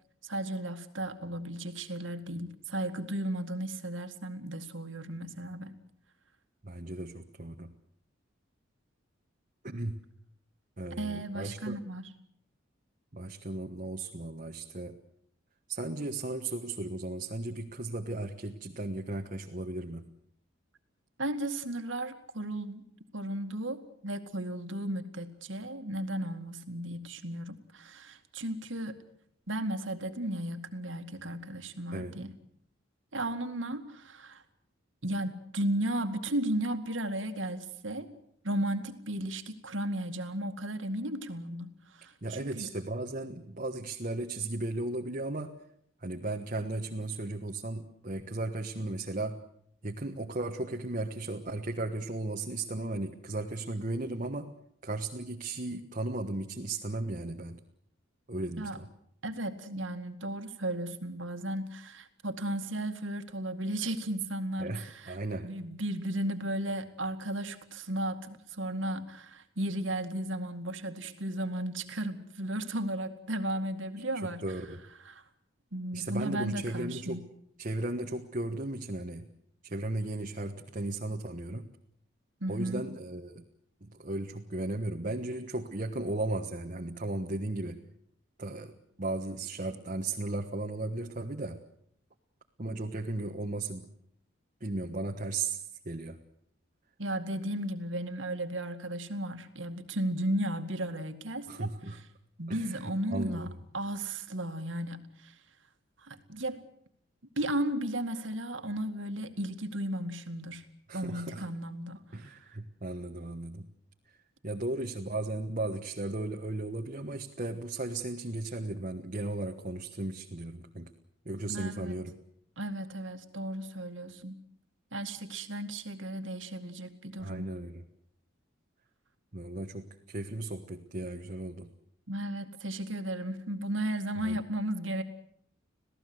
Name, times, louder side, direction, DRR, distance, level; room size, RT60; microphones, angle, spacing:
voice 1, 0.2-5.7 11.0-12.1 21.2-22.8 23.1-29.0 29.5-32.3 33.1-34.4 35.0-38.1 38.4-42.7 58.6-58.8 59.2-74.4 75.1-75.2 75.7-77.2 82.4-82.8 97.0-101.7 102.4-103.5 103.7-105.3 106.0-106.6 107.4-110.6 110.9-112.0 121.5-121.9 122.6-124.4 124.9-127.5 132.1-135.0, right 1 dB, 75° right, 8 dB, 2.1 m, -35 dB
voice 2, 6.6-7.8 9.6-10.0 10.8-11.8 13.1-15.0 15.7-20.1 31.9-32.2 42.2-45.5 46.0-49.4 49.8-54.5 54.8-57.6 58.3-58.9 64.6-65.5 74.1-74.8 75.9-77.2 77.6-79.3 79.6-81.7 82.5-83.4 83.8-87.8 88.4-88.7 89.0-91.6 92.6-93.9 94.6-96.2 101.5-102.0 102.5-103.6 110.9-111.5 112.1-113.7 114.4-120.9 121.2-122.1 127.2-127.8 129.3-131.7 134.2-134.4, right 2 dB, 40° right, 2 dB, 1.4 m, -36 dB
26.5 x 17.0 x 8.0 m, 0.69 s
head